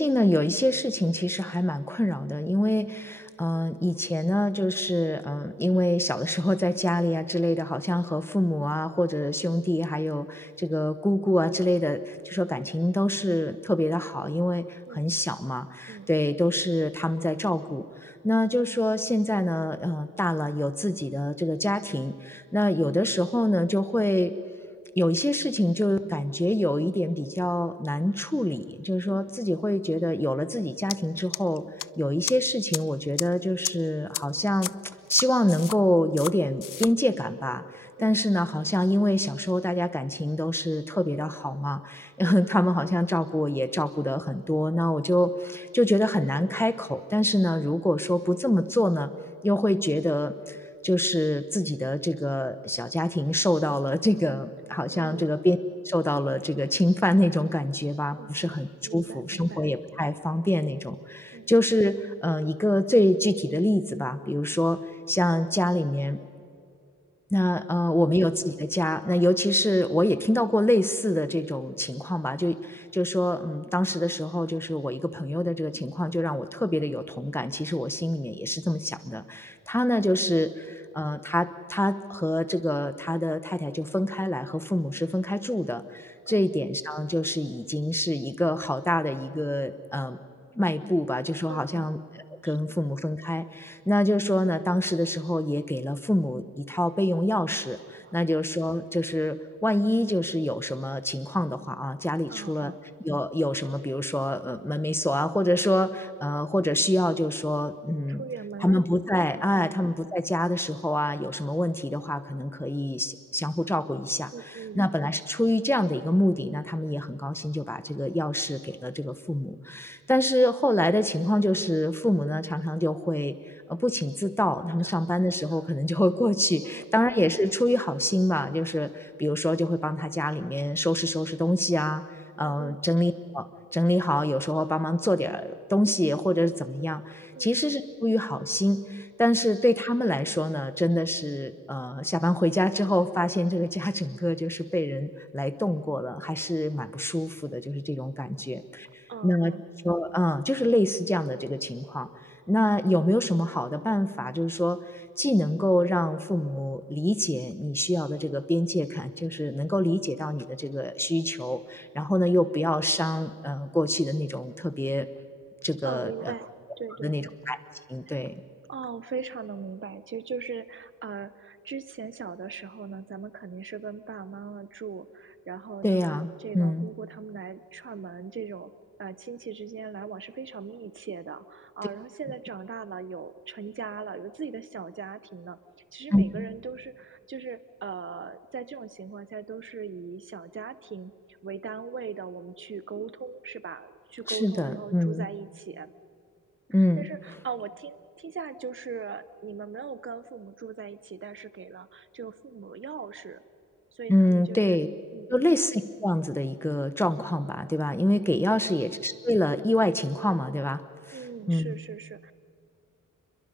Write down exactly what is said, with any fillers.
近呢，有一些事情其实还蛮困扰的，因为，嗯，以前呢，就是嗯，因为小的时候在家里啊之类的，好像和父母啊，或者兄弟，还有这个姑姑啊之类的，就说感情都是特别的好，因为很小嘛，嗯对，都是他们在照顾。那就是说现在呢，呃，大了有自己的这个家庭，那有的时候呢，就会有一些事情就感觉有一点比较难处理，就是说自己会觉得有了自己家庭之后，有一些事情我觉得就是好像希望能够有点边界感吧。但是呢，好像因为小时候大家感情都是特别的好嘛，他们好像照顾我也照顾得很多，那我就就觉得很难开口。但是呢，如果说不这么做呢，又会觉得就是自己的这个小家庭受到了这个好像这个边受到了这个侵犯那种感觉吧，不是很舒明白服，生活明白，也不太方便那种。就是呃一个最具体的例子吧，比如说像家里面那呃，我们有自己的家，那尤其是我也听到过类似的这种情况吧，就就说，嗯，当时的时候就是我一个朋友的这个情况，就让我特别的有同感。其实我心里面也是这么想的。他呢，就是呃，他他和这个他的太太就分开来，和父母是分开住的。这一点上就是已经是一个好大的一个呃迈步吧，就说好像呃跟父母分开。那就是说呢，当时的时候也给了父母一套备用钥匙，那就是说，就是万一就是有什么情况的话啊，家里出了有有什么，比如说呃门没锁啊，或者说呃或者需要就是说嗯出远门他们不的时候，在哎他们不在家的时候啊，有什么问题的话，可能可以相相互照顾一下。嗯嗯那本来是出于这样的一个目的，那他们也很高兴，就把这个钥匙给了这个父母。但是后来的情况就是，父母呢常常就会呃不请自到，他们上班的时候可能就会过去，当然也是出于好心吧，就是比如说就会帮他家里面收拾收拾东西啊，呃，整理好整理好，有时候帮忙做点儿东西或者是怎么样，其实是出于好心。但是对他们来说呢，真的是呃下班回家之后，发现这个家整个就是被人来动过了，还是蛮不舒服的，就是这种感觉。那么嗯说，嗯，就是类似这样的这个情况，那有没有什么好的办法，就是说既能够让父母理解你需要的这个边界感，就是能够理解到你的这个需求，然后呢又不要伤呃过去的那种特别这哦，个呃明白，对对对。的那种感情，对。哦，非常能明白。其实就是，呃，之前小的时候呢，咱们肯定是跟爸爸妈妈住，然后对呀，像这个姑嗯，姑他们来串门这种，呃，亲戚之间来往是非常密切的。啊，然后现在长大了，有成家了，有自己的小家庭了，其实每个人都是，就是呃，在这种情况下都是以小家庭为单位的，我们去沟通，是吧？去沟通，然是的，后住在嗯一起。但是嗯。啊，我听听下就是你们没有跟父母住在一起，但是给了这个父母钥匙，所以他们嗯，就是对，嗯就类似于这样子的一个状况吧，对吧？因为给钥匙也只是为了意外情况嘛，对吧？嗯，是嗯。是是，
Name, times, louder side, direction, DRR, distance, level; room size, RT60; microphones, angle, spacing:
voice 1, 0.0-24.3 25.0-31.6 32.0-34.7 35.1-49.1 49.4-50.6 50.8-55.6 55.8-58.7 58.9-64.8 65.1-66.2 67.3-90.2 90.5-92.0 92.4-99.4 99.6-102.7 103.0-108.2 108.6-123.3 123.7-132.0 132.4-133.4 133.7-148.9 149.2-149.5 149.8-152.1 152.5-165.1 165.6-166.1 167.0-167.6 167.9-168.3 175.8-176.9 186.1-186.2 194.3-195.3 196.7-197.0 204.1-204.9 205.3-210.8 211.1-211.2 211.5-211.7, left 1 dB, 10° left, 11 dB, 1.1 m, -26 dB
voice 2, 14.9-15.2 15.9-16.1 18.4-18.6 29.1-29.3 38.0-38.1 42.2-42.6 54.9-55.4 58.2-58.6 58.8-59.7 61.3-61.5 80.0-80.1 86.3-86.5 91.5-91.9 92.4-92.8 98.0-98.1 102.3-102.8 108.1-108.8 109.3-109.7 114.3-114.8 124.8-124.9 126.6-127.2 132.4-132.8 137.3-137.5 149.1-149.6 165.8-166.5 166.8-167.4 168.1-168.2 168.7-176.1 176.4-178.7 179.0-185.6 185.9-191.1 191.4-195.9 197.0-203.4 203.9-204.8 205.1-205.4 208.5-208.8 211.1-212.3, right 6 dB, 40° right, 15 dB, 0.9 m, -39 dB
sound 1, 30.9-31.0 31.3-31.8 32.3-32.4 32.7-32.8 33.2-33.3 33.6-33.7 34.1-34.2 34.6-34.7 35.1-35.8 36.2-36.3 36.6-36.9, left 13 dB, 85° left, 0.5 m, -31 dB
29.0 x 22.5 x 5.6 m, 2.5 s
wide cardioid pair, 130°, 32 cm